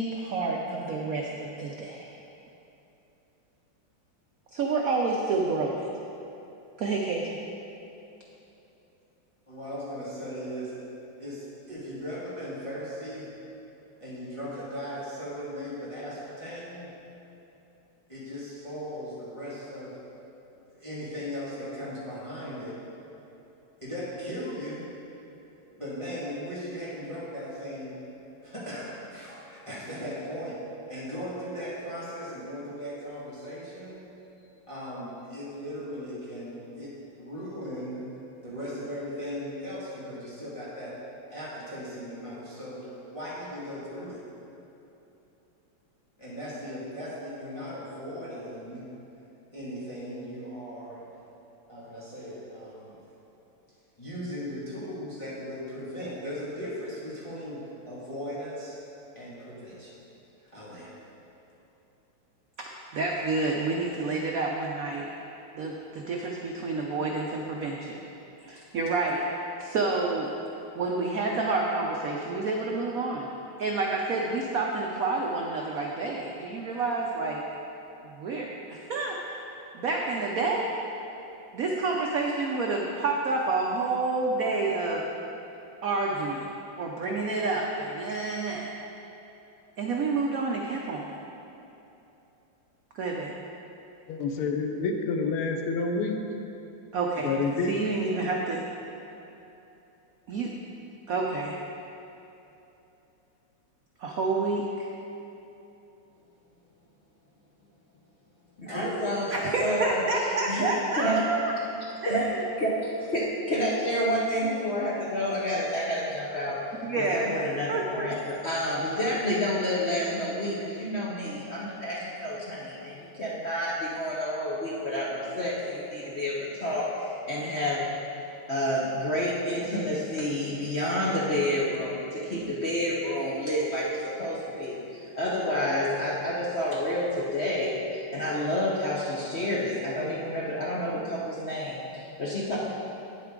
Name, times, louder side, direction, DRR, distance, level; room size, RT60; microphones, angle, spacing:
voice 1, 0.0-2.1 4.5-5.9 6.8-7.4 62.6-65.1 65.6-68.0 68.4-69.2 69.6-70.3 70.7-73.3 73.6-77.4 78.0-79.2 79.7-80.7 81.5-85.0 85.8-86.5 86.8-88.7 89.8-91.2 92.9-93.3 96.9-97.3 97.6-98.6 100.3-100.5 101.1-101.6 104.0-104.9 109.3-111.5 112.0-112.4 116.7-117.3 117.7-118.1, right 3 dB, 90° right, -1 dB, 0.7 m, -29 dB
voice 2, 9.5-10.7 11.2-13.3 14.0-16.9 18.1-20.0 20.7-22.8 23.8-24.8 25.8-28.0 28.4-30.6 30.9-34.1 34.7-38.1 38.4-41.0 41.3-44.2 46.2-48.9 49.5-51.0 51.7-53.0 54.0-58.8 59.2-59.9 60.5-61.0 108.7-109.4, equal, 15° left, -10 dB, 1.7 m, -37 dB
voice 3, 94.1-96.2 97.2-97.8, left 4 dB, 90° left, 4 dB, 1.7 m, -28 dB
voice 4, 108.6-110.0 110.5-110.7 111.0-111.2 112.0-112.3 112.6-116.6 117.0-127.8 128.5-137.8 138.1-142.6, left 1 dB, 50° left, -6 dB, 0.8 m, -29 dB
9.2 x 8.0 x 3.7 m, 3.0 s
omnidirectional pair, 2.3 m